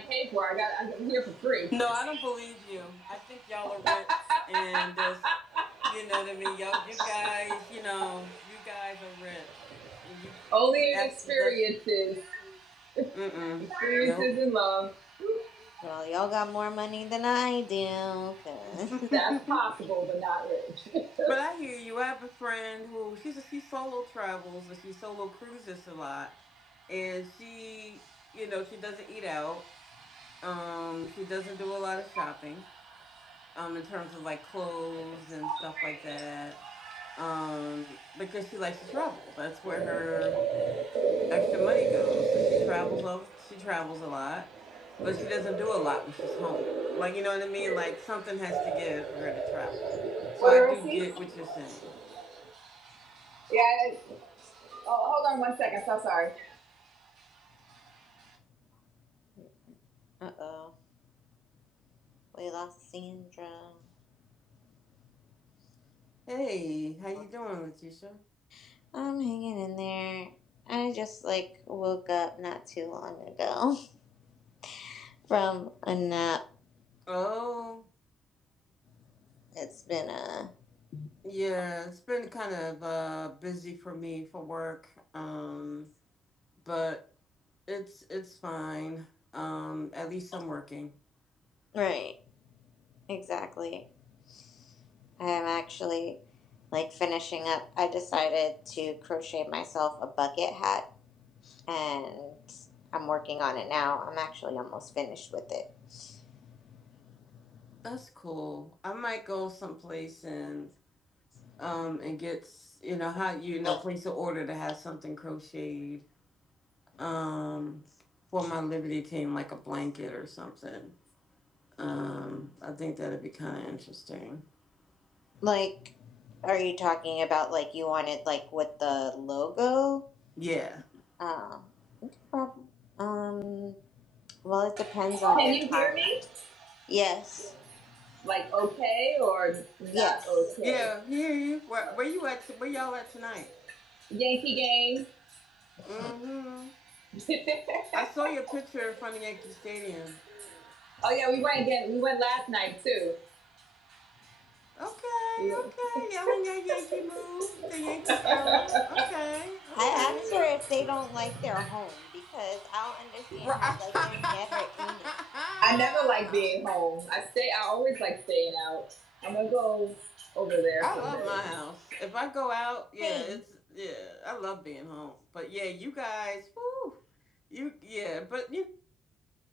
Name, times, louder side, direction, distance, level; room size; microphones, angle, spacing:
voice 1, 0.0-1.7 2.1-2.2 3.0-3.4 3.8-6.2 6.7-7.2 8.0-13.2 13.7-16.1 19.1-21.3 28.0-28.4 30.0-30.5 32.1-32.2 32.8-33.6 34.9-35.0 35.4-38.2 38.9-39.0 39.6-43.0 44.5-47.0 47.6-48.0 48.5-51.0 51.5-56.6 135.0-136.9 137.7-137.8 138.2-140.9 144.0-145.1 147.1-148.3 150.3-153.2 153.9-154.0 155.4-155.7 155.9-156.1 156.9-157.0 157.6-159.4 159.7-160.4 161.2-163.5 165.4-168.8 169.2-171.3 171.9-172.0, right 4 dB, 80° right, 0.5 m, -30 dB
voice 2, 1.7-4.0 4.5-5.2 5.9-9.5 10.0-10.4 10.9-11.5 12.4-12.6 13.1-13.7 14.0-14.3 18.6-19.6 21.3-26.3 26.9-28.0 28.3-29.6 30.4-32.6 33.6-36.5 37.1-40.4 41.3-44.5 45.0-46.7 46.9-50.0 50.4-51.9 66.3-68.2 77.1-77.9 81.2-85.9 86.7-87.0 87.7-89.1 89.3-90.9 107.8-110.7 111.6-116.0 117.0-117.8 118.3-120.9 121.8-124.4 130.4-130.8 140.6-143.5 145.8-146.7 147.9-150.2 154.8-160.2 163.4-166.5 170.8-173.4 173.7-176.9 177.5-178.7, left 2 dB, 25° left, 0.7 m, -36 dB
voice 3, 15.8-18.9 59.4-59.5 60.2-60.7 62.4-63.8 67.2-67.3 68.5-70.3 70.7-73.9 74.6-76.4 79.5-80.5 80.9-81.1 90.3-90.4 91.7-92.1 93.1-93.8 94.3-94.6 95.2-96.2 96.7-100.8 101.4-102.6 102.9-105.6 105.9-106.6 107.1-107.2 107.7-107.8 111.4-111.5 113.6-113.8 125.4-130.0 131.2-131.7 132.0-132.7 133.0-133.8 134.4-136.0 136.9-137.5 139.9-140.2 145.8-146.1 159.7-165.0 173.0-173.4, left 7 dB, 65° left, 0.4 m, -32 dB
3.6 x 2.8 x 2.3 m
cardioid pair, 90°, 0 cm